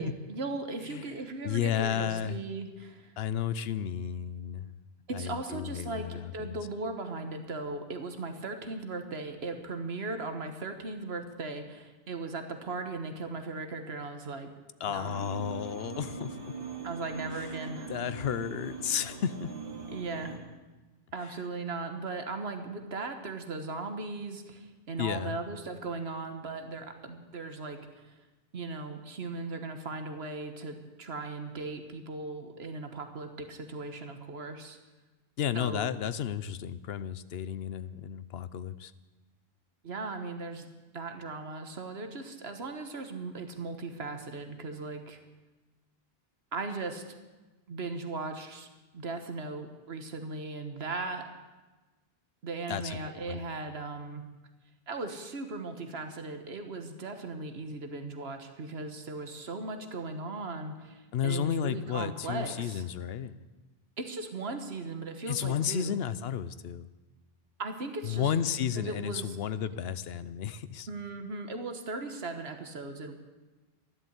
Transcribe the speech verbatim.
You'll if you get if you ever get the Yeah, LSD I know what you mean. It's I also do just, hate when like, that the the happens. lore behind it, though. It was my thirteenth birthday, it premiered on my thirteenth birthday, it was at the party, and they killed my favorite character, and I was like, "No." Oh. I was like, "Never again." That hurts. Yeah. Absolutely not, but I'm like, with that, there's the zombies and all the Yeah. other stuff going on, but there uh, there's, like, you know, humans are gonna find a way to try and date people in an apocalyptic situation, of course. Yeah, no, that So that's an interesting premise, dating in a in an apocalypse. Yeah, I mean, there's that drama, so they're just as long as there's m it's multifaceted 'cause, like I just binge watched Death Note recently, and that the anime, That's a uh, good it one. had, um that was super multifaceted. It was definitely easy to binge watch because there was so much going on, And and there's it only, was really like, what, two complex. seasons, right? It's just one season, but it feels It's like one season? two. I thought it was two. I think it's just one one season, because it and it's was one of the best animes. Mhm, it was thirty-seven episodes, it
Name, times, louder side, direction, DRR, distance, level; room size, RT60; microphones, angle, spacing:
voice 1, 0.0-3.2 5.1-14.5 14.8-15.2 16.8-18.0 19.9-20.4 21.1-28.2 28.5-34.8 35.5-35.9 39.8-40.7 40.9-45.2 46.5-47.0 47.7-48.7 48.9-51.3 52.4-54.2 54.9-62.8 64.0-66.0 67.6-68.3 68.7-69.4 70.9-73.1, right 3 dB, 80° right, 6 dB, 1.5 m, -38 dB
voice 2, 1.4-2.4 3.2-4.7 5.1-6.6 14.8-16.5 17.9-19.5 25.0-25.4 35.4-38.9 52.7-53.4 61.1-63.3 65.3-66.9 68.0-70.9, left 9 dB, 75° left, 14 dB, 0.9 m, -32 dB
sound 1, 15.0-20.4, right 4 dB, 60° right, 2.4 m, -41 dB
13.5 x 11.0 x 8.1 m, 1.2 s
omnidirectional pair, 1.0 m